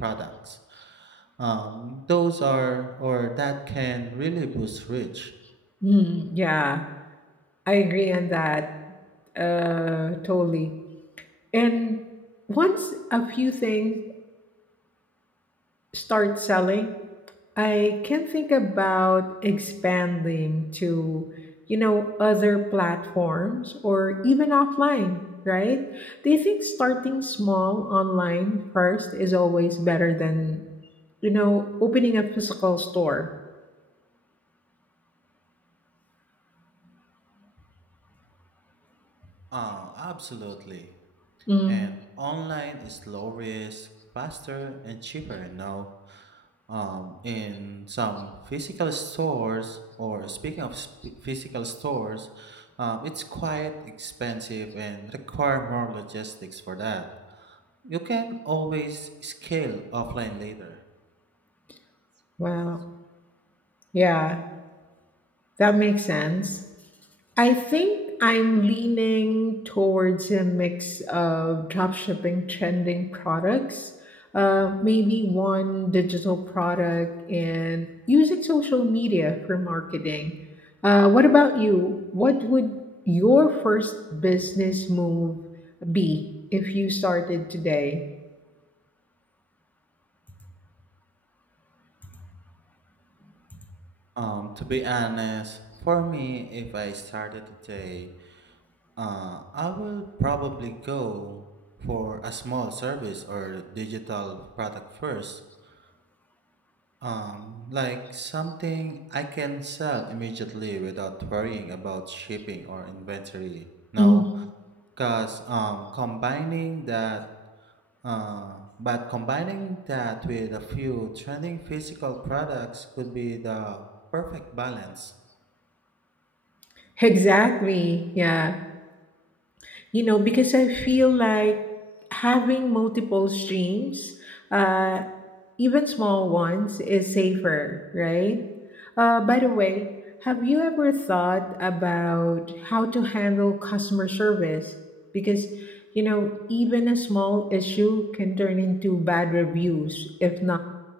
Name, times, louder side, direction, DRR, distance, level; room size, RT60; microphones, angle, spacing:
voice 1, 0.0-5.3 39.5-40.9 41.7-43.9 44.1-46.4 46.7-57.0 57.4-57.6 57.8-60.8 94.2-98.5 99.0-101.4 101.8-105.4 107.0-113.7 113.9-114.2 115.0-117.2 118.0-123.8 124.1-125.1, right 4 dB, 25° right, 8 dB, 0.8 m, -30 dB
voice 2, 5.8-6.9 7.7-8.7 9.3-10.7 11.5-12.0 12.5-14.0 15.9-16.9 17.6-21.3 21.7-30.6 31.2-33.3 41.5-41.8 62.4-62.8 63.9-64.4 65.6-66.6 67.4-80.3 80.8-82.8 83.1-85.4 85.8-86.2 86.5-88.0 114.0-114.3 127.0-128.5 129.6-131.6 132.1-135.0 135.6-138.5 138.8-139.9 140.2-144.7 145.1-150.6, left 1 dB, 5° left, 5 dB, 0.7 m, -23 dB
7.3 x 7.1 x 5.6 m, 1.3 s
cardioid pair, 90°, 40 cm